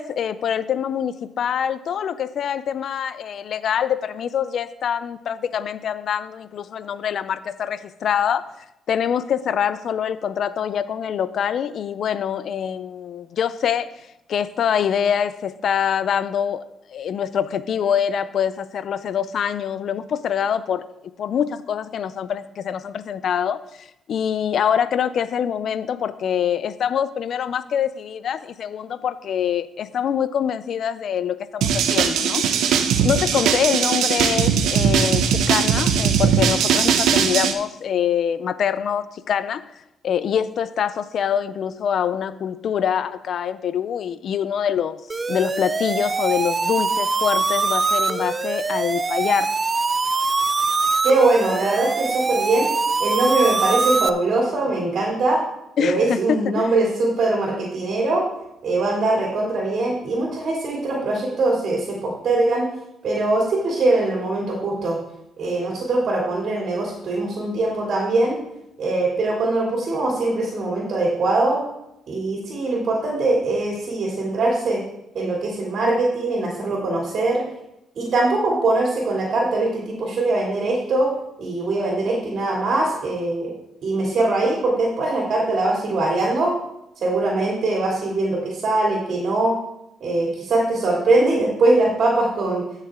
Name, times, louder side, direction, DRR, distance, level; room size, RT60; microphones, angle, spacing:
voice 1, 0.0-8.4 8.9-16.6 16.9-20.9 21.2-32.4 33.0-45.0 45.3-49.5 55.8-56.7, left 8 dB, 65° left, 15 dB, 0.5 m, -25 dB
sound 1, 31.6-37.5, right 7 dB, 80° right, 0.8 m, -19 dB
sound 2, 45.1-54.1, right 4 dB, 30° right, 0.5 m, -23 dB
voice 2, 51.0-52.7 53.0-55.4 55.8-58.2 58.6-62.7 63.0-65.0 65.4-68.4 68.8-71.6 72.1-74.8 75.1-77.4 78.0-81.1 81.4-83.5 83.8-86.5 87.0-89.6 90.0-92.6, right 2 dB, 60° right, -2 dB, 3.0 m, -22 dB
14.5 x 6.6 x 3.7 m, 0.85 s
cardioid pair, 90°, 0 cm